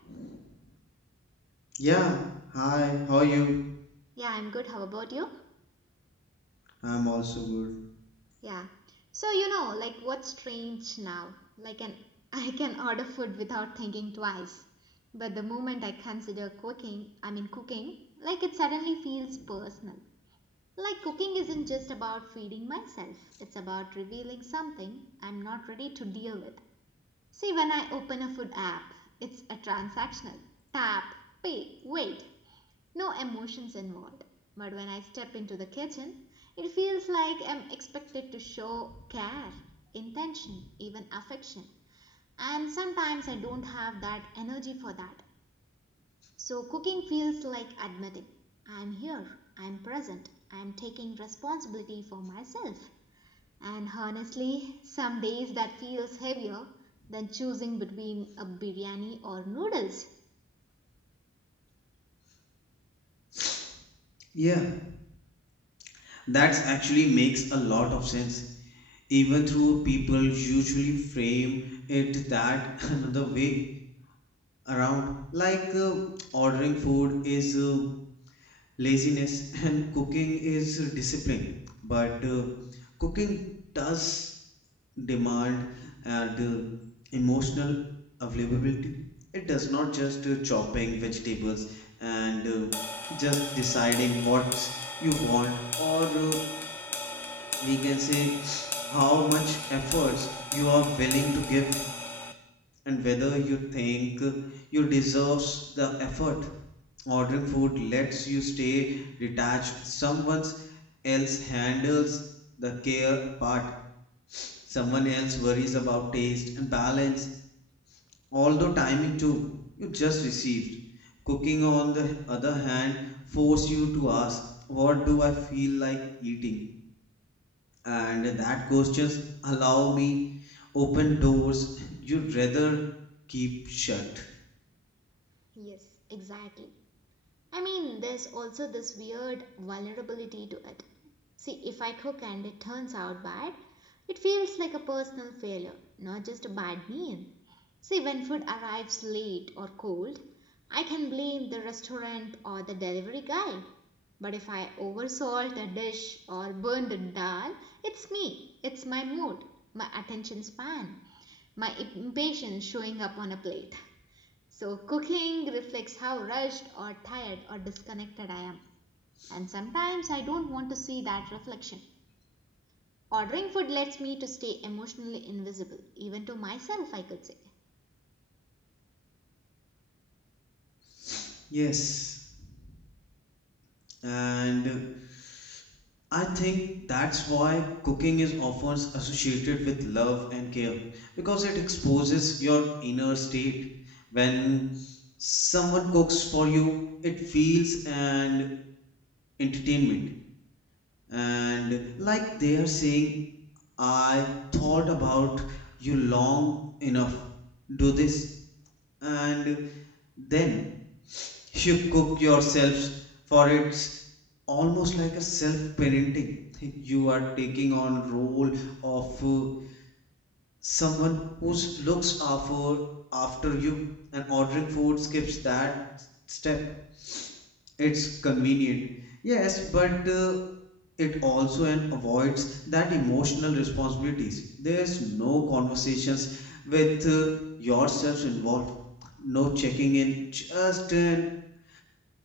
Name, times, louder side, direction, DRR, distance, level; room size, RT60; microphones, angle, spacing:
voice 1, 1.8-2.2 2.5-3.5 6.8-7.7 63.3-63.6 64.3-64.7 66.1-68.4 69.1-71.6 71.9-73.6 74.7-75.1 75.3-76.0 76.3-77.8 78.8-81.4 81.8-82.5 83.0-83.4 83.7-84.3 85.0-86.6 87.1-87.8 88.2-88.9 89.3-92.7 93.2-95.5 95.8-96.4 97.6-101.7 102.9-104.3 104.7-106.3 107.1-110.5 111.0-112.2 112.6-113.6 114.3-117.3 118.3-119.5 119.8-120.7 121.3-123.0 123.3-124.4 124.7-126.6 127.8-129.2 129.4-130.2 130.7-132.8 133.3-134.3 169.2-169.3 181.0-182.1 184.0-184.8 185.2-185.6 186.1-186.6 186.9-193.5 194.1-194.6 195.2-196.7 197.0-198.4 199.4-200.0 201.1-203.1 203.8-206.5 206.8-207.2 207.7-208.2 209.0-209.6 210.2-210.6 211.1-212.9 213.3-213.9 214.5-216.3 216.6-219.5 220.6-222.8 223.1-223.8 224.1-225.7 226.3-226.6 227.0-227.3 227.8-228.8 229.2-230.4 231.0-237.3 237.6-238.7 239.2-241.2, left 1 dB, 55° left, 2 dB, 3.9 m, -26 dB
voice 2, 4.2-5.3 8.4-8.7 9.1-12.0 12.3-14.6 15.1-20.0 20.8-26.5 27.4-30.4 30.7-32.2 32.5-32.6 32.9-34.1 34.6-39.6 39.9-41.7 42.0-42.1 42.4-45.1 46.4-48.3 48.7-50.2 50.5-52.9 53.6-56.7 57.1-60.1 135.6-135.8 136.1-136.7 137.5-140.8 141.4-143.5 143.8-147.2 147.8-150.2 150.7-153.6 154.2-158.4 158.6-159.4 159.7-163.9 164.2-164.3 164.6-168.6 169.3-171.8 173.1-177.3, right 2 dB, 20° right, 9 dB, 1.4 m, -36 dB
sound 1, 92.7-102.3, left 2 dB, 10° left, 1.6 m, -36 dB
27.0 x 13.5 x 7.4 m, 0.73 s
head